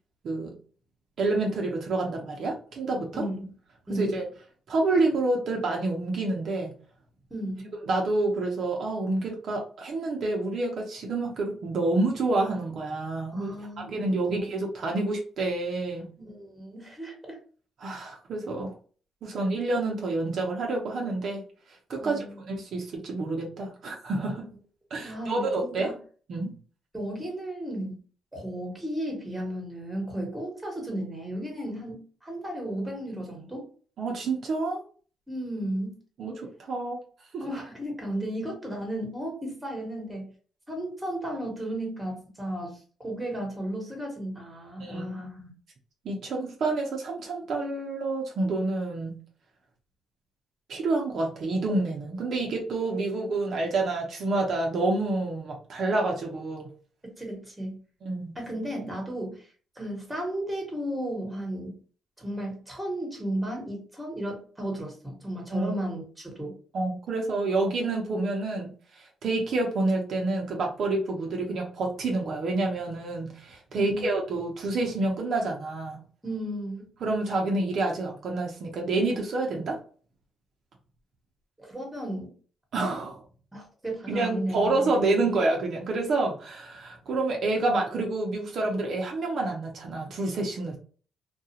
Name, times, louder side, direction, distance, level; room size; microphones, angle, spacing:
voice 1, 0.2-0.6 1.2-3.2 3.9-4.3 4.7-6.7 7.9-16.1 17.8-18.7 19.2-21.4 21.9-24.5 24.9-25.9 26.3-26.5 34.0-34.8 36.2-37.0 37.3-37.4 44.8-45.2 46.0-49.2 50.7-56.6 58.0-58.4 65.5-65.7 66.7-76.0 77.0-79.8 82.7-83.2 84.1-90.8, right 2 dB, 60° right, 0.7 m, -28 dB
voice 2, 3.1-3.5 3.9-4.2 7.3-7.7 13.3-14.5 16.2-17.4 22.0-22.4 25.0-25.9 26.9-28.0 28.3-33.7 35.3-35.9 37.4-40.3 40.7-45.5 57.2-57.8 58.3-59.5 59.8-61.8 62.2-66.5 73.7-74.1 76.2-76.8 81.6-82.3 83.5-85.3, right 1 dB, 10° right, 1.2 m, -34 dB
2.4 x 2.3 x 2.8 m
cardioid pair, 90°, 0 cm